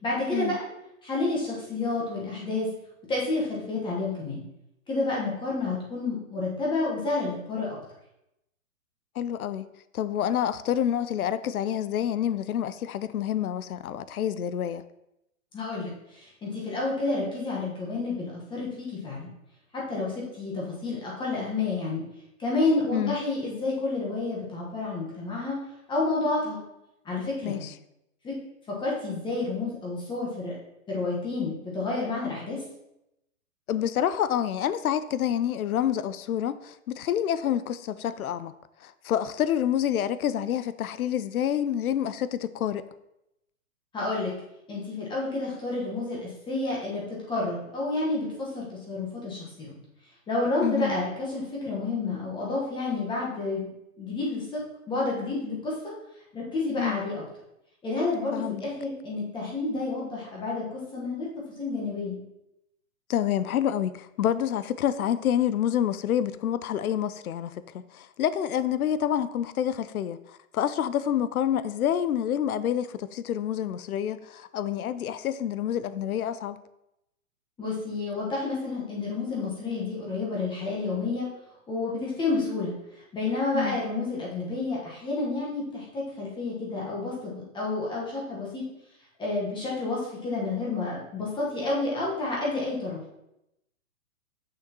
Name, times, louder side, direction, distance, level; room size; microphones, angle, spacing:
voice 1, 0.0-0.6 1.0-2.7 3.1-4.4 4.9-7.8 15.5-19.3 19.7-22.0 22.4-25.6 25.9-26.6 27.0-27.6 28.2-28.4 28.7-30.6 30.9-32.6 43.9-44.3 44.7-49.7 50.3-53.7 54.0-55.8 56.3-57.2 57.8-61.3 61.6-62.2 77.6-81.3 81.7-82.7 83.1-88.7 89.2-93.0, left 3 dB, 10° left, 1.2 m, -30 dB
voice 2, 9.2-9.7 9.9-14.8 22.9-23.2 27.4-27.7 33.7-38.5 38.8-42.8 50.6-50.9 56.8-57.0 58.3-58.7 63.1-76.6 83.5-83.8, left 10 dB, 85° left, 0.6 m, -28 dB
6.4 x 6.2 x 2.9 m
hypercardioid pair, 140°, 42 cm